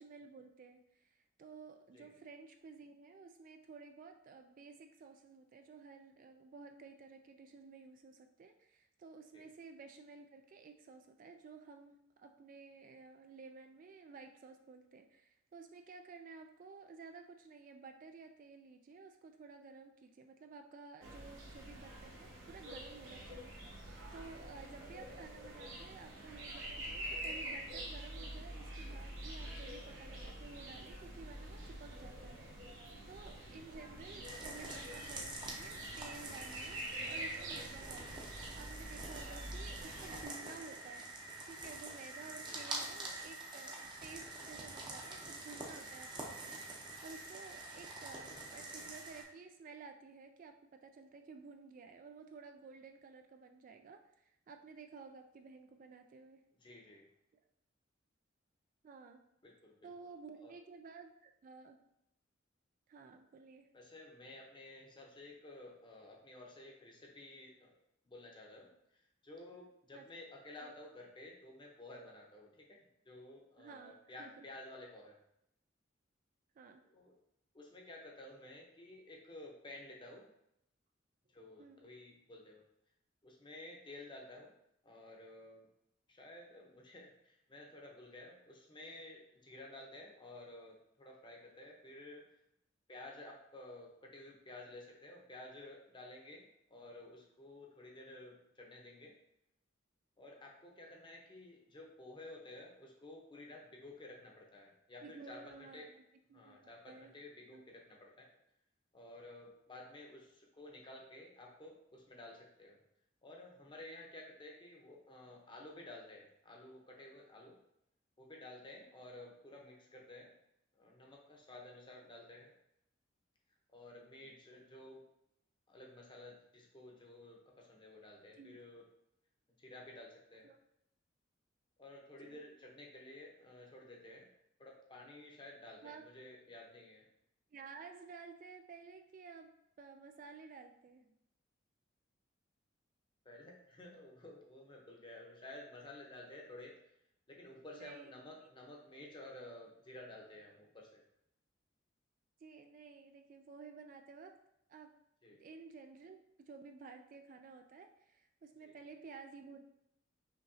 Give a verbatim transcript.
Bechamel बोलते हैं। तो जो जी। फ्रेंच क्विजीन है उसमें थोड़ी बहुत बेसिक सॉसेस होते हैं जो हर अ, बहुत कई तरह के डिशेस में यूज़ हो सकते हैं। तो उसमें जी। से बेचामेल करके एक सॉस होता है जो हम अपने लेमन में वाइट सॉस बोलते हैं। तो उसमें क्या करना है आपको, ज़्यादा कुछ नहीं है, बटर या तेल लीजिए, उसको थोड़ा गरम कीजिए, मतलब आपका जो जो भी बर्तन है पूरा गरम होना चाहिए। तो अ, जब भी आप खाना बनाते हैं आपको ये करना चाहिए कि पहले बर्तन गर्म हो जाए, उसके बाद ही आप जो भी पकाना चाहते हैं वो डालें, क्योंकि वरना वो चिपक जाता है। तो इन जनरल पहले बर्तन गर्म कीजिए, तेल डालिए और उसको मैदा डालिए। आपने देखा होगा कि उसको भूनना होता है, ठीक है? जो मैदा और तेल है वो एक पेस्ट जैसा बन जाता है, तो भूनना होता है अच्छे से। और उसको एक अ, जितना तरह की स्मेल आती है कि आपको पता चलता है कि भुन गया है और वो थोड़ा गोल्डन कलर का बन जाएगा। आपने देखा होगा आपकी बहन को बनाते हुए। जी, जी। हाँ, बिल्कुल, तो वो बिल्कुल भुनने और के बाद अ, हाँ, बोलिए। वैसे मैं अपने हिसाब से एक अ, अपनी ओर से एक रेसिपी अ, बोलना चाहता हूँ। जो जब मैं अकेला अच्छा, होता हूँ घर पे तो मैं पोहे बनाता हूँ, ठीक है? जो अ, हाँ। प्या प्याज़ वाले पोहे। हाँ। तो उसमें क्या करता हूँ मैं कि एक पैन लेता हूँ, जो हुँ। तवी बोलते हो। उसमें तेल डालता हूँ और अ, शायद मुझे मैं थोड़ा भूल गया, उसमें जीरा डालते हैं और अ, थोड़ा फ्राई करते हैं। फिर प्याज, आप अ, कटी हुई प्याज ले सकते हैं, प्याज डालेंगे और उसको थोड़ी देर चढ़ने देंगे। और आपको क्या करना है कि जो पोहे होते हैं उसको पूरी रात भिगो के रखना पड़ता है, या फिर भिगो चार पाँच घंटे। हाँ, भिगोना हाँ, चार पड़ता पाँच है। घंटे भिगो के रखना पड़ता है। और अ, बाद में उसको निकाल के आप उसमें डाल सकते हो। और हमारे यहाँ क्या करते हैं कि वो अ, आलू भी डालते हैं, आलू कटे हुए आलू वो भी डालते हैं और पूरा मिक्स करते हैं। अ, नमक का स्वाद अनुसार डालते हैं और मिर्च, जो अलग मसाला जिसको जो पसंद है वो डालते हैं। जी, फिर जीरा भी डाल सकते हैं हाँ, और थोड़ी जी। देर चढ़ने के लिए अ, छोड़ देते हैं। थोड़ा पानी शायद डालते हैं, आप मुझे याद नहीं है। प्याज़ डालते हैं पहले कि आप अ, मसाले डालते हैं? पहले वो वो मैं भूल गया हूँ, शायद मसाले डालते हैं थोड़े, लेकिन ऊपर से हम नहीं, नमक नहीं। नमक मिर्च और अ, जीरा डालते हैं हम ऊपर से। जी, नहीं, देखिए पोहे बनाते वक़्त आप जी। इन जनरल जो भी भारतीय खाना होता है, उसमें जी। पहले प्याज़ ही भून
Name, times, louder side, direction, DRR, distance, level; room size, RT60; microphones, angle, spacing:
voice 1, 0.0-23.8 24.1-32.4 33.1-41.2 41.5-54.0 54.5-56.4 58.8-59.2 59.8-61.8 62.9-63.7 69.9-70.1 70.6-70.7 73.6-74.5 76.6-76.8 81.6-81.9 105.0-106.0 106.3-106.6 106.9-107.1 107.5-107.7 128.4-128.6 130.4-130.6 132.2-132.4 135.8-136.0 137.5-141.1 147.7-148.1 152.4-154.4 154.7-154.9 155.3-159.6, right 4 dB, 45° right, 6 dB, 0.3 m, -54 dB
sound 1, 21.0-40.2, right 1 dB, 75° right, 0.9 m, -46 dB
sound 2, 34.2-49.2, right 2 dB, 25° right, 0.7 m, -46 dB
voice 2, 56.5-57.0 59.4-59.9 60.4-60.5 63.7-67.7 68.0-75.2 76.9-77.2 77.5-80.3 81.3-82.6 83.2-84.5 84.8-85.7 86.1-92.4 92.9-99.1 100.2-105.9 106.3-108.3 108.9-112.8 113.2-117.6 118.2-120.3 120.7-122.5 123.7-125.0 125.7-128.8 129.6-130.5 131.8-134.3 134.6-137.1 143.2-146.9 147.3-151.0 155.2-155.4 158.6-158.7, left 1 dB, 25° left, -1 dB, 0.8 m, -53 dB
5.6 x 3.0 x 2.7 m, 0.78 s
head